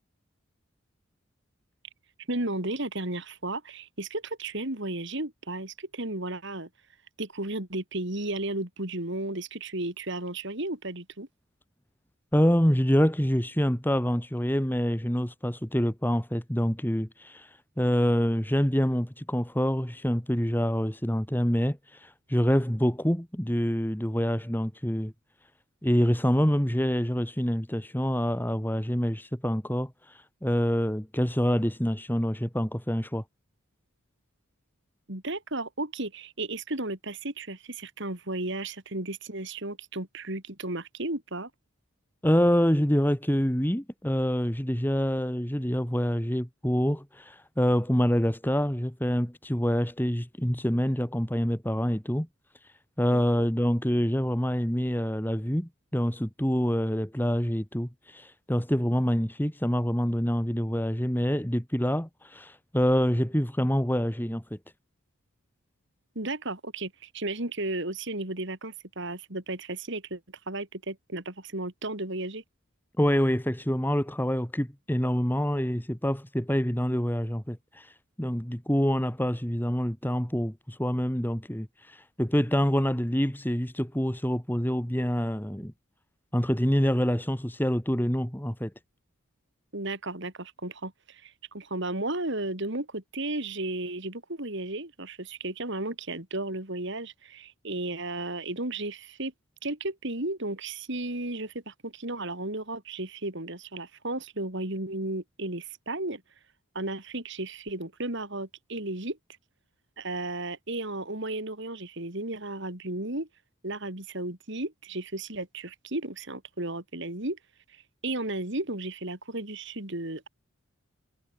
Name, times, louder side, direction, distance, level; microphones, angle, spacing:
voice 1, 2.3-6.7 7.2-11.3 35.1-41.5 53.1-53.5 66.2-70.2 70.5-72.4 89.7-99.3 99.6-106.2 106.7-109.2 110.0-113.3 113.6-117.4 117.7-120.3, right 2 dB, 55° right, 4.0 m, -34 dB
voice 2, 12.3-17.5 17.8-25.1 25.8-29.9 30.4-33.2 42.2-52.3 53.0-64.6 73.0-77.9 78.2-85.7 86.3-88.7, equal, 10° left, 2.3 m, -26 dB
head